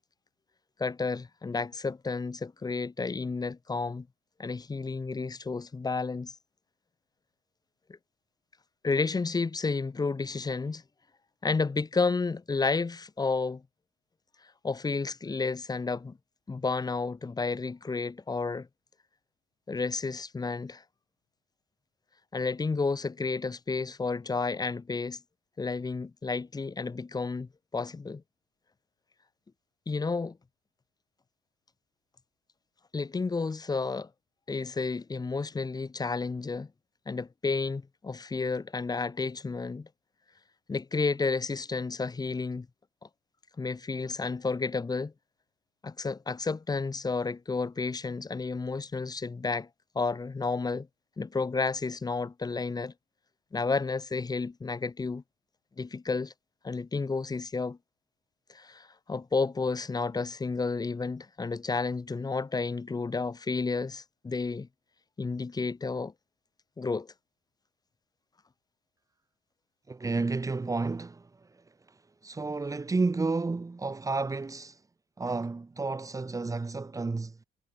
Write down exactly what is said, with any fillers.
Cutter and acceptance create a inner calm and healing restores balance. Relationships improve decisions and become life of, or feels less and a burnout by regret or resistment. And letting go is create a space for joy and peace, living lightly and become possible. You know, letting go is, uh, is a emotionally challenge and a pain of fear and attachment. They create a resistance, a healing may feels unforgettable. Accept, acceptance or recover patience and emotional setback are normal. And progress is not a linear. And awareness uh, help negative, difficult, and letting go is a, a purpose, not a single event. And a challenge do not uh, include our failures. They indicate our growth. Okay, I get your point. So, letting go of habits or thoughts such as acceptance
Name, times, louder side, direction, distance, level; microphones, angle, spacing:
voice 1, 0.8-4.1 4.4-6.3 7.9-8.0 8.8-10.8 11.4-13.6 14.6-16.2 16.5-18.7 19.7-20.8 22.3-25.2 25.6-28.2 29.9-30.4 32.9-34.1 34.5-36.7 37.1-39.9 40.7-42.7 43.6-45.1 45.8-49.7 49.9-50.9 51.2-52.9 53.5-55.2 55.8-56.3 56.6-57.8 58.5-64.7 65.2-66.1 66.8-67.1, left 4 dB, 25° left, 5.0 m, -31 dB
voice 2, 69.9-71.5 72.2-74.8 75.2-77.4, right 3 dB, 20° right, 4.4 m, -31 dB
cardioid pair, 110°, 17 cm